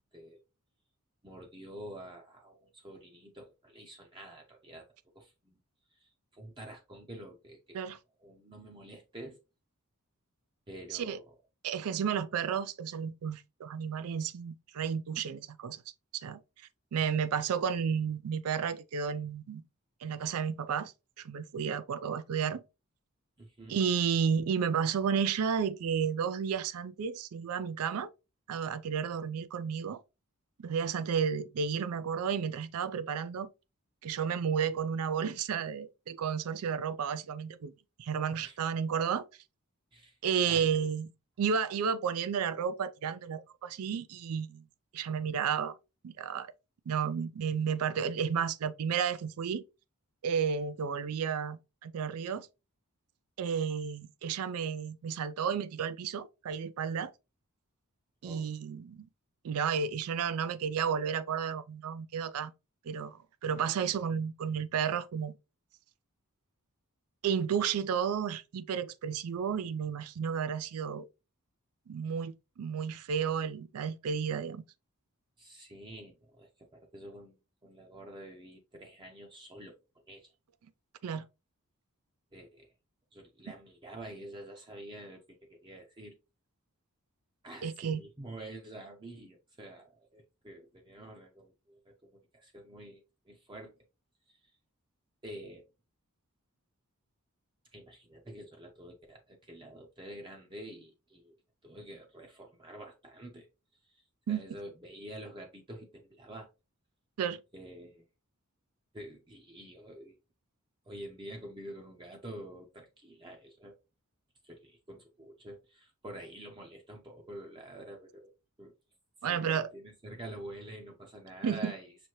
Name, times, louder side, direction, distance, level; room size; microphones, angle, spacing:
voice 1, 1.2-4.9 5.1-5.6 5.9-7.8 8.2-9.4 10.7-11.3 23.4-23.8 38.3-38.6 39.9-40.2 40.5-40.9 58.2-58.5 75.4-80.3 82.3-82.7 83.1-86.2 87.4-93.7 94.3-94.4 95.2-95.6 97.7-101.4 101.6-103.5 103.8-106.5 107.5-108.1 108.9-110.2 110.9-113.8 114.4-118.8 119.3-122.0, right 1 dB, 20° right, 0.6 m, -48 dB
voice 2, 11.6-15.8 16.1-16.4 16.9-19.6 20.0-20.9 21.2-22.6 23.7-28.1 28.5-30.0 30.6-33.5 34.0-37.7 38.0-39.2 40.2-41.1 41.4-44.6 44.9-45.8 46.0-46.5 46.9-49.6 50.2-52.5 53.4-57.1 58.2-59.1 59.4-62.5 62.9-63.2 63.4-65.3 67.2-71.1 71.9-74.6 81.0-81.3 87.6-88.0 104.3-104.4 107.2-107.4 119.2-119.7 121.4-121.7, right 7 dB, 80° right, 0.4 m, -32 dB
6.0 x 2.7 x 2.9 m
head